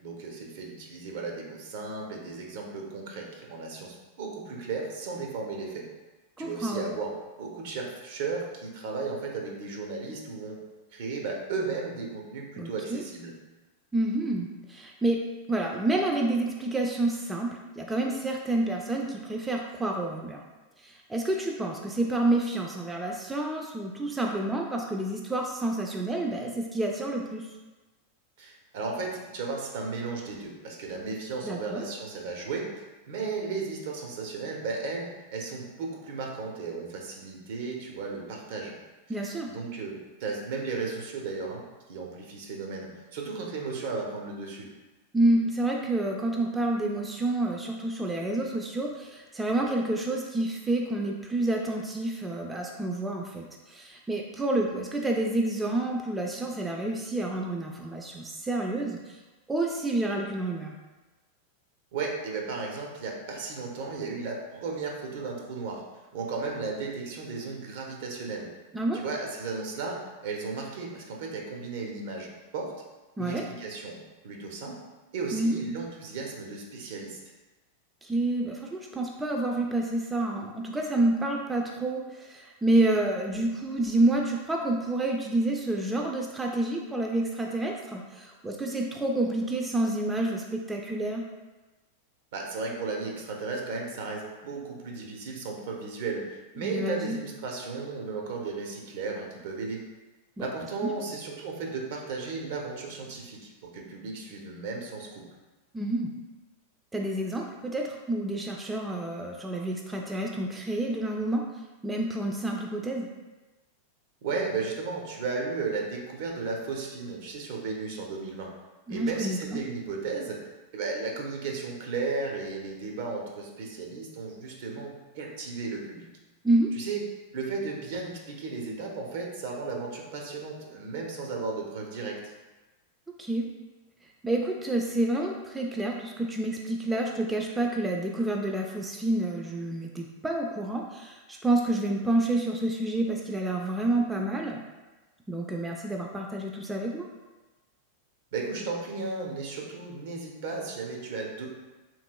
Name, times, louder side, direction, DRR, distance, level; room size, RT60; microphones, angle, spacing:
voice 1, 0.0-5.9 6.4-7.1 7.4-10.6 10.9-13.3 28.4-38.7 39.5-44.7 61.9-65.8 66.1-68.5 68.9-72.7 73.2-74.0 74.2-74.8 75.1-77.2 92.3-99.8 100.4-105.3 114.2-118.5 118.9-120.4 120.7-126.0 126.8-127.0 127.3-132.3 148.3-151.5, right 4 dB, 65° right, 0 dB, 0.6 m, -35 dB
voice 2, 6.4-6.9 12.6-13.0 13.9-15.2 15.5-20.4 20.8-27.5 31.4-31.8 39.1-39.5 45.1-59.2 59.5-60.8 68.7-69.0 73.2-73.5 75.3-75.6 78.0-91.2 96.6-97.2 100.4-100.5 100.8-100.9 105.7-106.1 106.9-111.4 111.8-113.1 118.9-119.6 126.4-126.7 133.2-133.5 134.2-144.6 145.3-147.1, right 2 dB, 10° right, 0 dB, 0.3 m, -29 dB
3.0 x 2.9 x 2.2 m, 1.2 s
hypercardioid pair, 100°, 0 cm